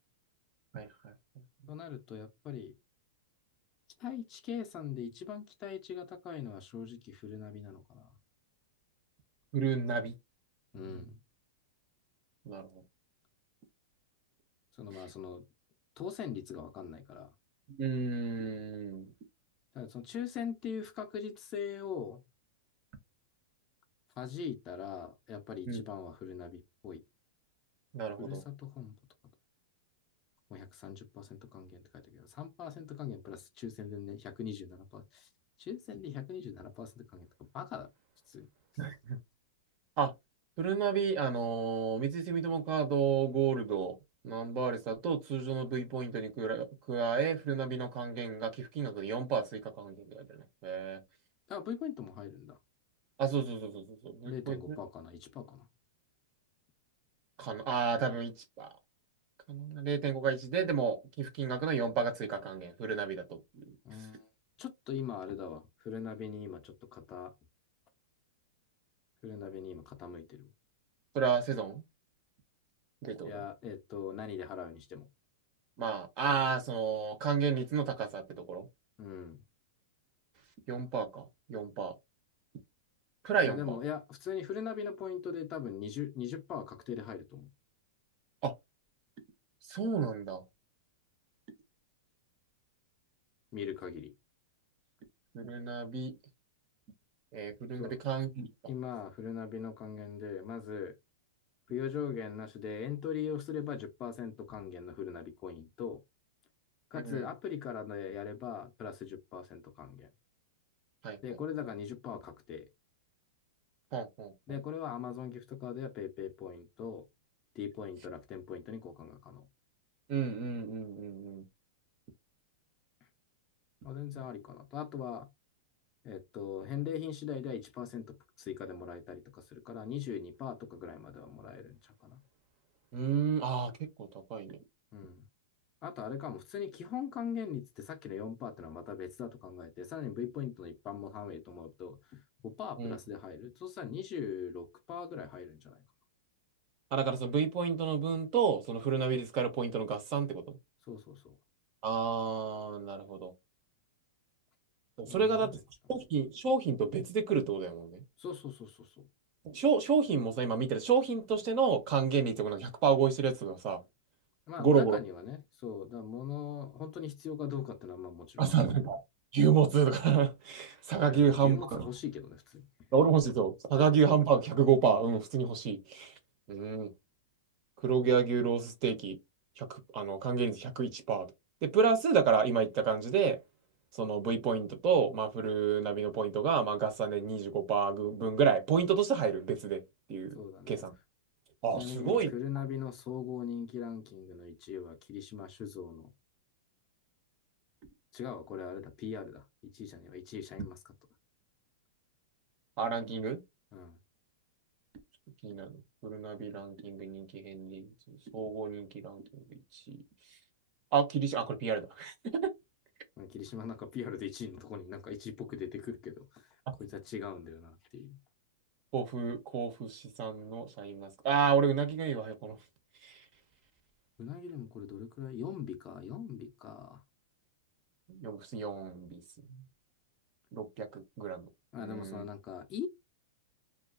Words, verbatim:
はいはい。となると、やっぱり、期待値計算で一番期待値が高いのは正直フルナビなのかな。フルナビ。うん。なるほそのまあ、その、当選率がわかんないから、ど。うーん。ただその抽選っていう不確実性を弾いたら、やっぱり一うん。番はフルナビっぽい。ふるさなるほど。と本舗とかと、もうひゃくさんじゅっパーセント還元って書いてあるけど、さんパーセント還元プラス抽選でね、ひゃくにじゅうななパーセント。抽選でひゃくにじゅうななパーセント還元とかバカだ、普通に。あ、フルナビ、あのー三井住友カードゴールド、ナンバーレスだと通常の V ポイントに加え、フルナビの還元が寄付金額でよんパーセント追加還元って書いてあるね。へー。あ、V ポイントも入るんだ。あ、そうそうそうそうそう。V ポイントれいてんごパーセントかな？ いちパーセント かな？かな、ああ、多分いちパーセント。かな れいてんご かいちで、でも寄付金額のよんパーセントが追加還元。フルナビだと。うん、ちょっと今あれだわ。フルナビに今ちょっと肩、フルナビに今傾いてる。それはセゾンでといや、えっと、何で払うにしても。まあ、ああ、その、還元率の高さってところ。うん。よんパーセントか。よんパーセント。プラでも、いや、普通にフルナビのポイントで多分 にじゅう、にじゅっパーセントは確定で入ると思う。あ、そうなんだ。見る限り。フルナビ、えー、フルナビ還元。今、フルナビの還元で、まず、付与上限なしでエントリーをすれば じゅっパーセント 還元のフルナビコインと、かつアプリからでやればプラス じゅっパーセント 還元。はい。で、これだから にじゅっパーセント は確定。で、これは Amazon ギフトカードや PayPay ポイント、T ポイント、楽天ポイントに交換が可能。うんうんうんうんうん。あ、全然ありかなと。あとは、えっと、返礼品次第では いちパーセント 追加でもらえたりとかするから、にじゅうにパーセント とかぐらいまではもらえるんちゃうかな。うーん、ああ、結構高いね。うん。あとあれかも、普通に基本還元率ってさっきの よんパーセント ってのはまた別だと考えて、さらに V ポイントの一般も含めると思うと、ごパーセント プラスで入る。うん、そうしたら にじゅうろくパーセント ぐらい入るんじゃないかな。あ、だからその V ポイントの分と、そのフルナビで使えるポイントの合算ってこと？そうそうそう。あー、なるほど。それがだって商品、商品と別で来るってことだもんね。そうそうそうそうそう。商商品もさ、今見てる商品としての還元率とかの ひゃくパーセント 超えしてるやつがさ、まあ、ゴロゴロ中にはね、そう、だ物、本当に必要かどうかっていうのは、まあもちろん。あ、そうなんか、牛もつとか、佐賀牛ハンバーグ。欲しいけどね、普通に。俺欲しいそう。佐賀牛ハンバーグ ひゃくごパーセント、うん、普通に欲しい。うん。黒毛和牛ロースステーキ、ひゃく、あの、還元率 ひゃくいちパーセント。で、プラス、だから今言った感じで、その V ポイントと、まあ、フルナビのポイントが、まあ、合算で にじゅうごパーセント 分ぐらい、ポイントとして入る、別でっていう計算。あ、すごい。フルナビの総合人気ランキングのいちいは、霧島酒造の、違うわ、これあれだ、ピーアール だ。いちい社にはいちいシャインマスカットだ。あ、ランキング？うん。気になる。フルナビランキング人気返礼率、総合人気ランキングいちい。あ、霧島、あ、これ ピーアール だ。霧島なんか ピーアール でいちいのところになんかいちいっぽく出てくるけど、こいつは違うんだよなっていう。甲府、甲府市産のシャインマスカット。ああ、俺うなぎがいいわ、この。うなぎでもこれどれくらい ?よん 尾か、よん尾か。よん尾っす。ろっぴゃくグラム。あ、でもさ、なんか、い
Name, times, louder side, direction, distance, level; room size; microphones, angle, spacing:
voice 1, 0.7-1.1 9.5-10.2 10.8-11.0 12.5-12.8 17.7-19.1 25.7-25.8 27.9-28.4 38.8-39.2 40.0-40.1 40.6-44.0 44.2-51.0 53.2-54.7 57.4-58.7 59.5-63.6 71.1-71.8 73.0-73.4 75.8-78.7 80.7-81.9 83.2-83.7 88.4-88.5 89.7-90.4 95.3-96.1 97.3-98.5 107.0-107.3 111.0-111.2 113.9-114.6 120.1-121.4 132.9-133.7 134.0-134.6 142.8-143.0 146.9-150.6 151.8-153.3 155.0-155.5 155.9-158.0 159.4-163.8 164.6-165.0 168.4-169.0 169.3-171.9 172.9-176.1 176.5-176.9 177.8-179.2 179.6-181.3 181.6-183.4 183.9-189.8 190.1-190.4 190.7-190.9 191.6-192.3 202.8-203.4 205.4-205.8 206.0-209.2 209.7-210.0 210.9-212.5 216.7-216.8 218.9-222.6 223.0-223.2 228.1-229.2 230.5-231.5 231.8-232.2, right 6 dB, 35° right, 0.6 m, -30 dB
voice 2, 1.7-2.7 4.0-8.1 10.7-11.2 14.8-15.5 16.0-17.3 19.7-22.2 24.2-27.0 28.2-28.9 30.5-35.3 35.6-37.9 38.3-38.5 51.5-52.6 54.2-55.7 63.8-64.3 64.6-67.3 69.2-70.5 73.2-75.1 79.0-79.4 83.4-87.5 93.5-94.1 97.7-98.0 98.7-101.0 101.7-106.0 106.9-110.1 111.2-112.7 114.5-117.1 117.5-119.5 123.8-125.3 126.0-132.2 134.9-135.3 135.8-145.8 150.9-151.4 155.0-155.5 158.2-159.1 164.5-168.9 171.1-172.7 173.7-173.9 190.3-190.9 191.8-196.1 198.1-200.8 203.7-204.0 213.2-218.2 224.2-227.0 231.7-232.9, left 8 dB, 25° left, 0.4 m, -41 dB
2.3 x 2.2 x 2.4 m
supercardioid pair, 160°, 0 cm